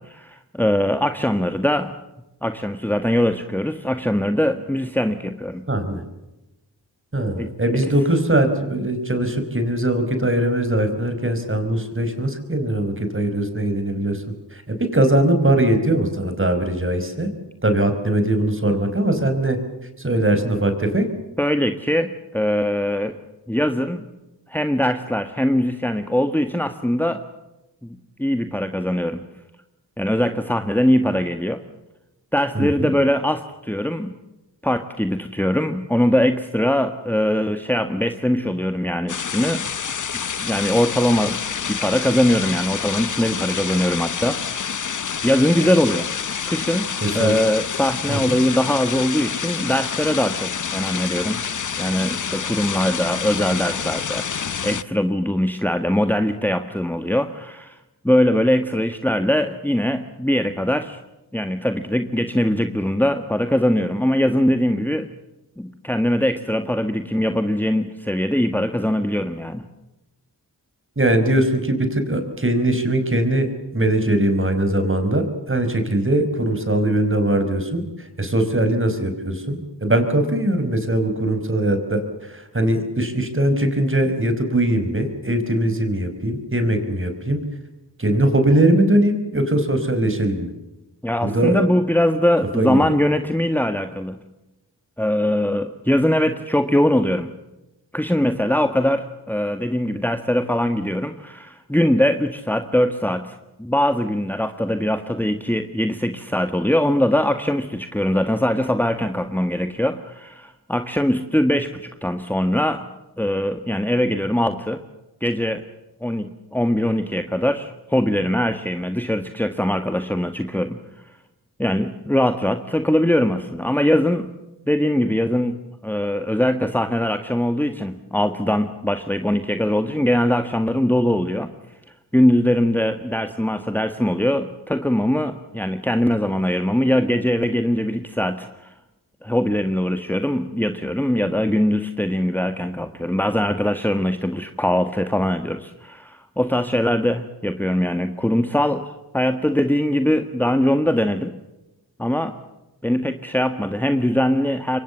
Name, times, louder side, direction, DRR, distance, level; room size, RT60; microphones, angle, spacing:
voice 1, 0.0-1.9 2.4-5.6 7.4-7.5 21.4-23.1 23.5-24.1 24.5-27.2 27.8-29.2 30.0-31.6 32.3-34.2 34.6-39.6 40.4-41.4 41.7-46.1 46.5-51.4 51.8-57.8 58.0-61.0 61.3-65.1 65.6-69.7 91.0-94.2 95.0-97.3 97.9-112.8 113.2-114.8 115.2-115.6 116.0-120.8 121.6-124.3 124.7-125.6 125.8-131.5 132.1-138.7 139.2-151.3 152.0-152.3 152.8-154.8, left 1 dB, 5° left, 7 dB, 1.5 m, -21 dB
voice 2, 5.7-6.0 7.1-14.2 14.5-17.3 17.6-19.6 20.0-21.1 32.5-32.9 47.0-47.3 48.1-48.4 71.0-73.5 73.7-87.4 88.0-90.5 91.2-91.6 92.6-92.9, right 1 dB, 30° right, 7 dB, 5.0 m, -21 dB
sound 1, 39.1-54.8, left 7 dB, 50° left, 0.8 m, -28 dB
27.5 x 23.5 x 7.3 m, 0.95 s
wide cardioid pair, 70°, 41 cm